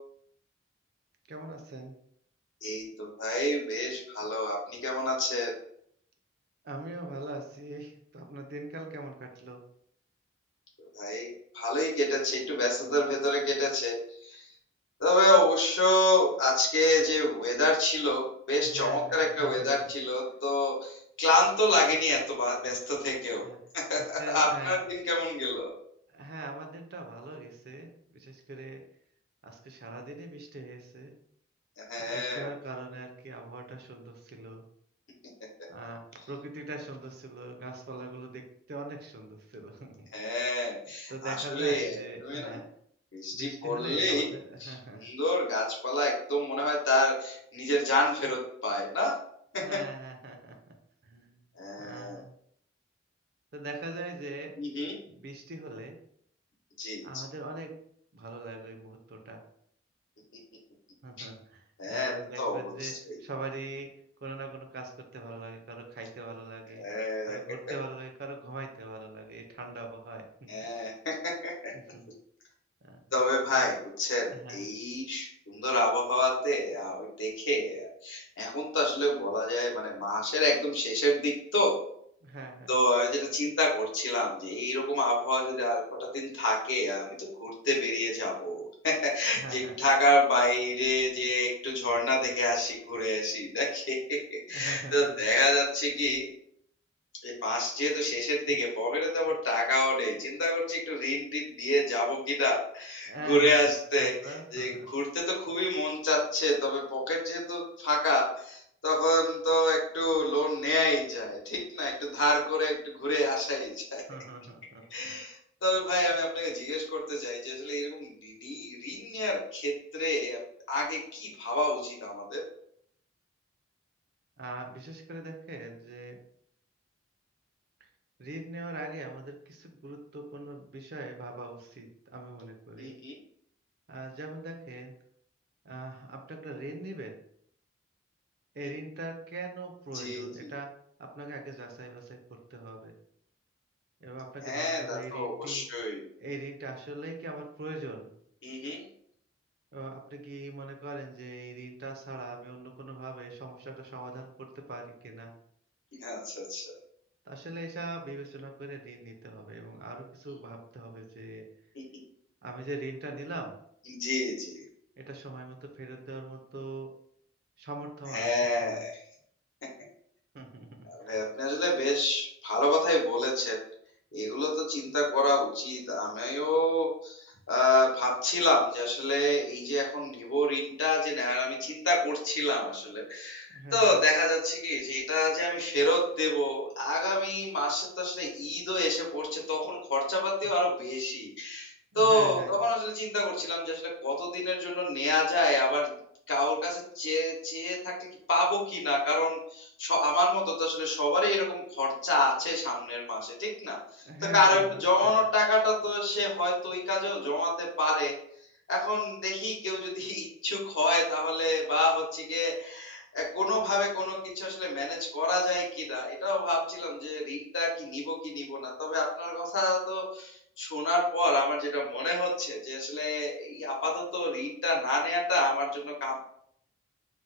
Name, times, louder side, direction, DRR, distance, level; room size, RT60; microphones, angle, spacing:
voice 1, 1.3-2.0 6.6-9.6 18.6-19.7 23.4-23.6 24.0-24.8 26.1-28.8 29.4-31.1 32.0-34.6 35.7-36.0 36.3-40.1 41.1-42.7 43.3-45.1 49.6-50.7 51.0-51.3 51.8-52.3 53.5-54.6 55.1-56.0 57.0-57.7 58.1-59.4 61.0-63.9 64.2-66.9 67.3-70.7 71.7-72.0 72.8-73.0 73.5-73.6 74.3-74.6 82.2-82.7 89.4-89.8 94.5-95.1 103.1-103.7 104.0-104.9 114.1-114.8 124.4-126.2 128.2-132.9 133.9-134.9 135.6-137.2 138.5-142.9 144.0-145.7 146.2-148.1 149.7-155.3 157.3-161.5 162.4-163.6 165.0-166.9 167.6-168.3 168.6-168.8 170.3-170.8 171.0-171.2 183.5-183.9 191.9-192.5 204.0-205.1, right 2 dB, 55° right, 4 dB, 0.5 m, -42 dB
voice 2, 2.6-5.5 10.8-14.0 14.2-14.5 15.0-23.5 23.7-25.7 31.8-32.5 40.1-42.0 42.2-42.6 43.1-44.3 44.6-44.7 45.0-49.2 49.5-49.6 51.6-52.2 54.6-54.9 56.8-57.2 61.2-61.3 61.8-62.1 62.4-63.2 66.7-67.4 70.5-71.7 73.1-81.7 82.7-85.8 86.1-96.3 97.2-114.0 114.9-120.4 120.7-122.4 132.8-133.2 139.9-140.5 144.4-146.0 148.4-148.8 155.9-156.6 161.7-161.8 163.9-164.6 168.1-168.9 170.8-173.6 174.1-195.9 196.3-197.9 198.3-203.8 204.3-208.1 208.7-226.2, left 1 dB, 90° left, -1 dB, 0.9 m, -28 dB
2.5 x 2.0 x 3.9 m, 0.67 s
head